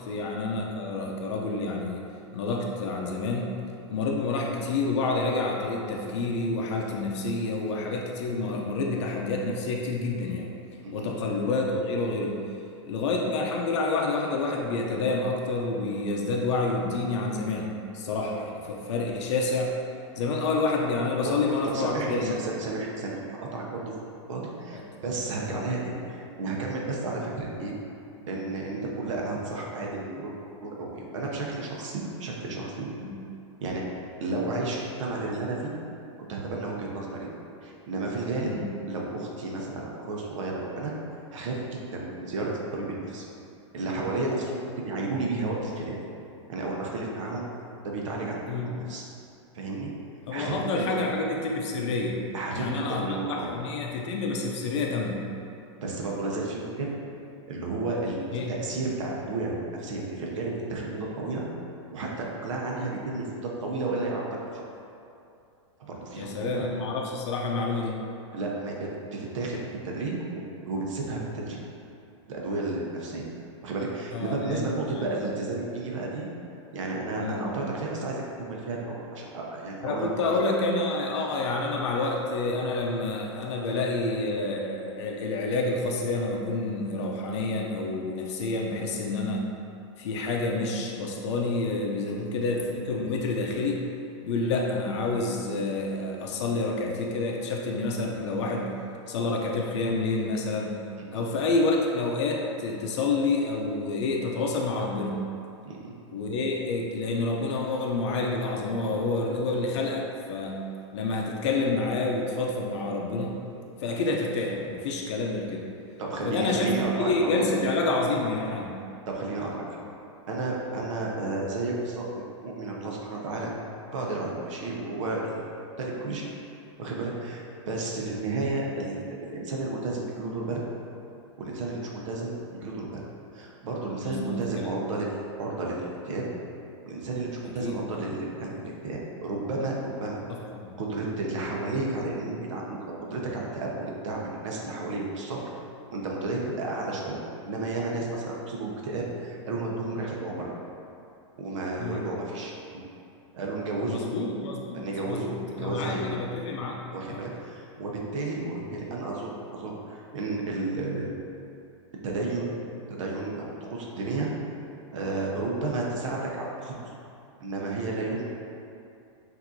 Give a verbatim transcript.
يعني انا ك- كرجل يعني نضجت عن زمان، ومريت بمراحل كتير، وبقعد اراجع على طريقه تفكيري وحالتي النفسيه وحاجات كتير، ومر- مريت بتحديات نفسيه كتير جدا يعني، وتقلبات وغيره وغيره، لغايه ما الحمد لله على واحده واحده الواحد بيتدين اكتر وبيزداد وعي ديني عن زمان الصراحه يعني، ف- فرق شاسع. زمان اه الواحد يعني انا بصلي ما اعرفش اقعد صحيح، س- س- كده. سامح سامحني هقطعك برضه في النقطة دي، بس هرجع لها تاني. انا هكمل بس على فكرة ايه، ان انت بتقول لا انا هتصاحب عادي المرور بالمرور او ايه. انا بشكل شخصي بشكل شخصي يعني لو عايش في مجتمع غير اللي انا فيه كنت هتبنى وجهة نظرك دي. انما في الغالب لو اختي مثلا او اخويا الصغير او انا، هخاف جدا من زياره الطبيب النفسي. اللي حواليا نفسهم ممكن يعايروني بيها وقت الخلاف، يعني اول ما اختلف معاهم ده بيتعالج عند دكتور مم. نفسي، فاهمني؟ هو هخاف افضل حاجه منهم. الحاجات دي تتم في سريه، هخاف يعني انا جدا ارجح ان هي تتم بس في سريه تامه. بس برضه لازال في جزء تاني اللي هو ال- ايه. التأثير بتاع الأدوية النفسية اللي في الغالب بتتاخد مدة طويلة، وحتى الإقلاع عنها بيتم في مدة طويلة ولا يعد على الخطر، فبرضه في يا جزء سلام، انا ما اعرفش الصراحه المعلومه دي. لا ما بتتاخد بالتدريج وب- وبتسيبها بالتدريج الأدوية النفسية، واخد بالك؟ إنما اه بالنسبة لان لنقطة بقى الالتزام الديني بقى دي، يعني أنا أنا مم. قطعتك فيها بس عايزك تكمل فيها النقطة عشان أ- يعني انا أقول لك كنت اقول رأيي. لك انا اه يعني انا مع الوقت انا لما انا بلاقي آه، العلاج الخاص بي انا بكون روحانيا او نفسيا، بحس ان انا في حاجه مش بسطاني، آه، زي ما بنقول كده في ترمومتر داخلي بيقول لا انا عاوز آه، اصلي ركعتين كده. اكتشفت ان مثلا لو واحد صلى ركعتين قيام ليل مثلا، م- او في اي وقت من الاوقات تصلي او ايه تتواصل مع ربنا، م- م- وايه إيه، لان ربنا هو المعالج الاعظم، هو هو هو اللي خلقك، فلما هتتكلم معاه وتفضفض مع ربنا فاكيد هترتاح، مفيش كلام غير كده. طب فده خليني انا شايف خليني ان أقطعك دي برضو. جلسه علاج عظيمه يعني. طب خليني أقطعك في نقطة. أنا أنا آه، زيك بالظبط مؤمن إن الله سبحانه وتعالى قادر على كل شيء وهو الممتلك كل شيء، واخد بالك؟ بس في النهاية ال... الإنسان الملتزم بيجي له دور برد، والإنسان اللي مش ملتزم بيجي له دور برد. برضه الإنسان مظبوط الملتزم الكلام. عرضة لل... عرضة للاكتئاب، والإنسان اللي مش ملتزم اكيد. عرضة للإدمان في الاكتئاب. ربما ربما اتفق معاك. قدرة اللي حواليك على إنهم يدعموك أو قدرتك على تقبل الدعم من الناس اللي حواليك والصبر وأنت متدين تبقى أعلى شوية. إنما ياما ناس مثلا أصيبوا باكتئاب قالوا نودوهم رحلة عمرة وما مم. ورجعوا ما فيش. قالوا نجوزهم، مظبوط مظبوط نجوزهم مظبوط، انا جوازات معاك، انا بتفق معاك. واخد بالك؟ وبالتالي وبالتالي أنا أظن أظن إن ال- ال- التدين التدين أو الطقوس الدينية آه، ربما تساعدك على التخلص منه، إنما هي لا يمكن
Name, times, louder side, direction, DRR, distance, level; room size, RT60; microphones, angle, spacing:
voice 1, 0.0-2.0 2.3-3.5 3.9-10.5 10.9-12.4 12.9-19.7 20.2-22.3 24.7-24.8 25.5-25.6 33.0-33.1 38.4-38.7 48.5-48.7 50.3-52.2 52.5-55.2 58.3-58.5 66.2-68.0 74.1-74.7 75.0-75.1 77.2-77.5 79.8-89.5 90.0-93.8 94.2-98.7 99.1-100.8 101.1-105.2 106.1-110.6 110.9-113.3 113.8-115.7 116.2-118.7 134.0-134.7 137.6-137.8 140.3-140.7 141.3-141.5 151.8-152.0 153.8-156.8 157.1-157.2, left 3 dB, 65° left, -1 dB, 0.6 m, -28 dB
voice 2, 10.8-11.1 21.7-27.8 28.3-30.3 30.6-32.9 33.6-33.8 34.2-35.7 36.3-37.3 37.6-38.5 38.9-40.9 41.3-43.2 43.7-46.0 46.5-47.4 47.8-49.1 49.5-49.9 50.3-51.1 52.3-53.5 55.8-56.9 57.5-61.4 61.9-64.6 65.8-66.6 68.3-71.6 72.3-73.2 73.6-76.3 76.7-80.3 92.0-92.3 101.0-101.2 105.6-105.9 116.0-117.3 117.8-117.9 119.1-119.6 120.3-122.0 122.4-123.5 123.9-125.5 125.8-126.3 126.8-130.6 131.4-133.0 133.3-136.3 136.8-140.2 140.8-142.8 143.1-145.5 145.9-147.2 147.4-150.5 151.4-152.5 153.3-154.0 154.7-156.1 156.9-161.1 162.0-162.5 162.9-164.3 164.9-166.9 167.4-168.3, right 2 dB, 75° right, -2 dB, 0.8 m, -32 dB
5.9 x 2.7 x 2.6 m, 2.6 s
hypercardioid pair, 135°, 16 cm